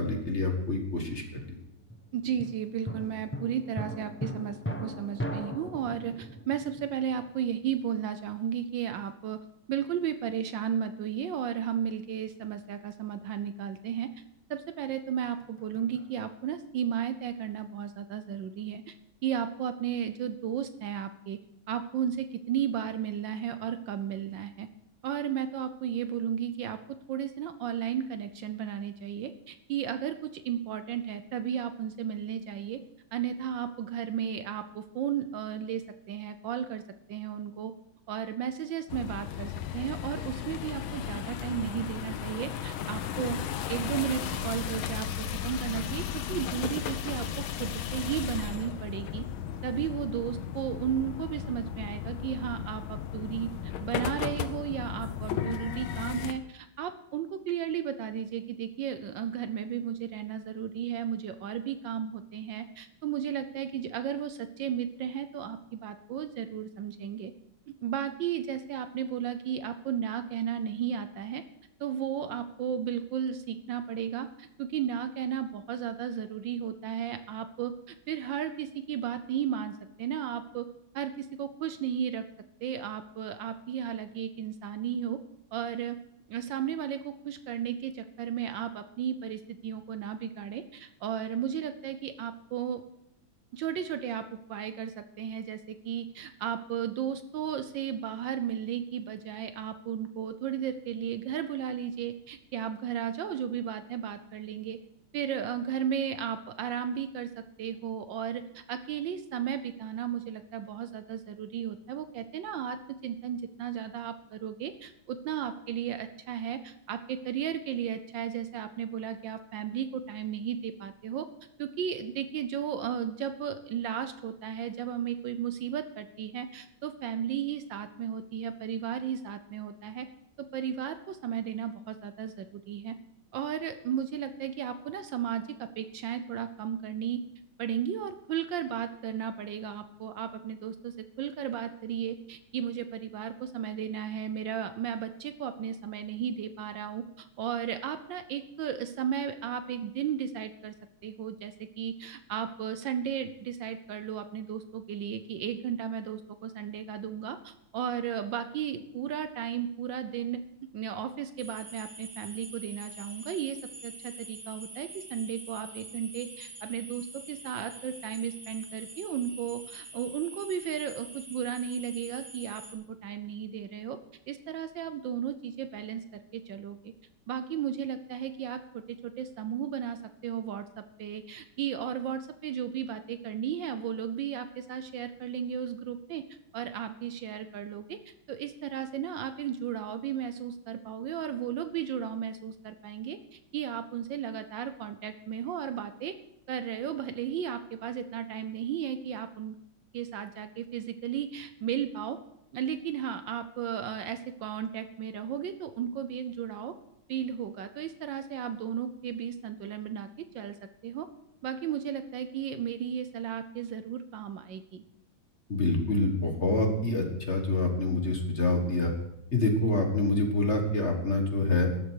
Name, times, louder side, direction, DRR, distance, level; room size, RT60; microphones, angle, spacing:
voice 1, 0.0-1.4 215.5-218.9 219.3-221.7, left 2 dB, 35° left, 3 dB, 1.8 m, -27 dB
timp rolls, 1.4-7.7 15.2-16.4, equal, 15° left, 0.4 m, -39 dB
voice 2, 2.1-9.4 9.7-14.1 14.5-19.0 19.2-21.4 21.7-24.7 25.0-32.8 33.1-36.8 37.1-37.7 38.1-43.4 43.7-49.2 49.6-67.3 67.7-71.4 71.8-80.7 80.9-82.2 82.6-85.2 85.5-86.0 86.3-92.8 93.5-104.8 105.1-121.3 121.6-130.1 130.4-133.0 133.3-137.2 137.6-150.7 151.0-160.4 160.7-174.0 174.3-176.9 177.3-186.2 186.5-188.0 188.3-196.1 196.5-199.6 199.9-202.2 202.5-206.8 207.1-210.6 210.8-211.1 211.4-214.8, right 9 dB, 70° right, 10 dB, 1.4 m, -34 dB
sound 1, 38.9-56.3, left 9 dB, 85° left, 1.6 m, -35 dB
sound 2, 161.4-172.7, right 3 dB, 40° right, 2.9 m, -46 dB
13.0 x 7.9 x 6.4 m, 0.79 s
omnidirectional pair, 2.2 m